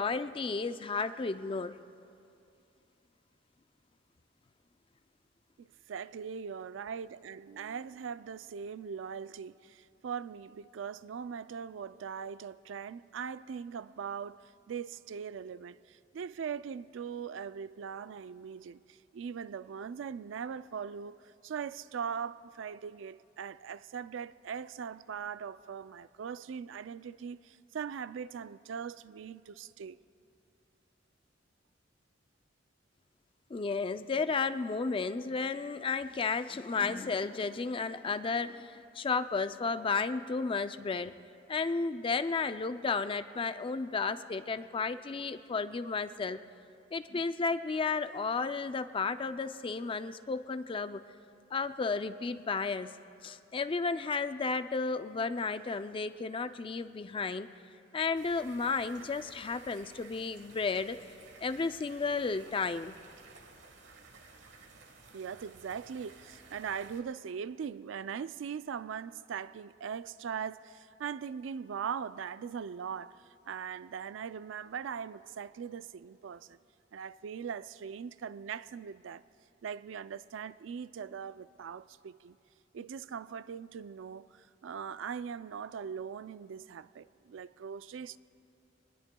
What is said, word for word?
Loyalty is hard to ignore. Exactly, you're right, and eggs have the same loyalty for me because no matter what diet or trend I think about, they stay relevant. They fit into every plan I imagine, even the ones I never follow. So I stop fighting it and accept that eggs are part of uh, my grocery identity. Some habits are just meant to stay. Yes, there are moments when I catch myself judging on other shoppers for buying too much bread, and then I look down at my own basket and quietly forgive myself. It feels like we are all the part of the same unspoken club of uh, repeat buyers. Everyone has that uh, one item they cannot leave behind, and uh, mine just happens to be bread every single time. Yes, exactly. And I do the same thing when I see someone stacking extras and thinking, wow, that is a lot. And then I remembered I am exactly the same person. And I feel a strange connection with them, like we understand each other without speaking. It is comforting to know uh, I am not alone in this habit. Like groceries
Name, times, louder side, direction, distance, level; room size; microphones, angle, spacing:
voice 1, 0.0-1.7 33.5-41.1 41.5-46.4 46.9-51.0 51.5-52.9 53.2-57.5 57.9-61.0 61.4-62.9, left 4 dB, 30° left, 0.4 m, -33 dB
voice 2, 5.6-14.4 14.7-30.0 65.1-76.6 76.9-79.2 79.6-82.4 82.7-88.2, right 7 dB, 80° right, 0.4 m, -40 dB
sound 1, 58.1-67.0, right 4 dB, 65° right, 1.3 m, -55 dB
24.5 x 20.0 x 2.3 m
head